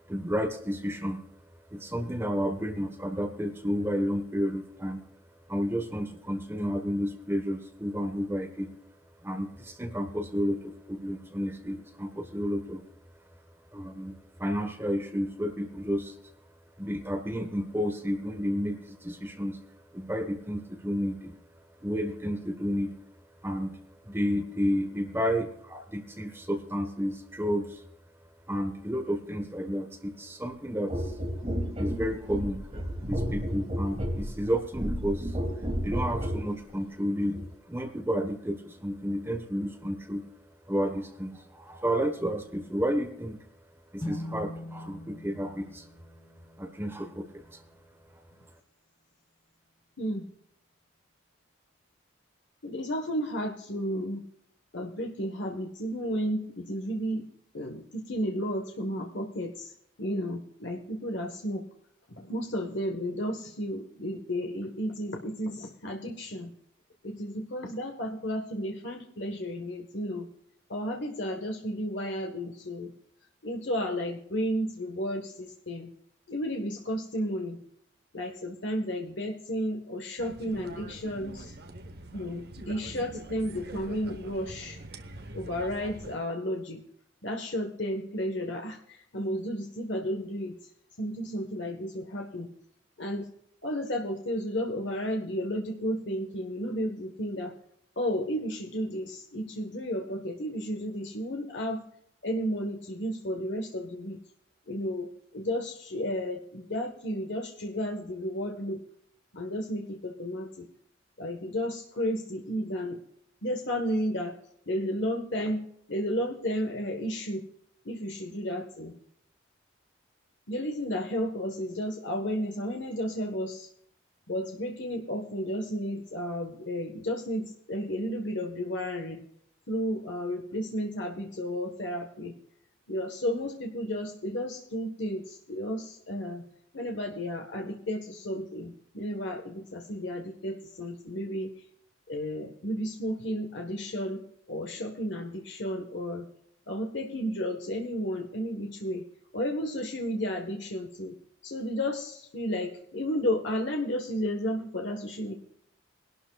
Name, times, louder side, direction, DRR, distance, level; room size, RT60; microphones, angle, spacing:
voice 1, 0.1-1.2 1.7-5.0 5.5-8.7 9.2-12.8 13.7-16.1 16.8-19.6 19.9-21.3 21.8-22.9 23.4-23.8 24.0-27.8 28.5-31.1 31.8-32.6 33.1-35.4 35.8-37.4 37.7-40.2 40.7-43.4 43.9-45.8 46.6-47.6, equal, 10° right, 5 dB, 1.2 m, -31 dB
sound 1, 30.9-36.5 37.3-37.5, equal, 30° right, 2.7 m, -32 dB
sound 2, 44.0-47.6, left 1 dB, 20° left, 2.7 m, -42 dB
voice 2, 52.6-54.2 54.7-57.3 57.5-59.7 60.0-61.7 62.1-66.5 67.0-70.3 70.7-72.9 73.4-75.9 76.3-77.6 78.1-81.5 82.1-84.8 85.3-86.8 87.2-90.6 91.0-92.5 93.0-93.3 93.6-97.5 98.0-101.8 102.2-104.2 104.7-108.8 109.3-110.7 111.2-113.0 113.4-114.4 114.7-117.4 117.8-119.0 120.5-123.7 124.3-129.2 129.7-132.4 132.9-136.4 136.7-141.5 142.1-144.2 144.5-146.3 146.7-149.0 149.3-151.2 151.4-155.3, equal, 70° left, 2 dB, 1.3 m, -33 dB
sound 3, 80.2-86.2, right 1 dB, 55° right, 1.1 m, -44 dB
22.0 x 12.0 x 2.4 m, 0.71 s
head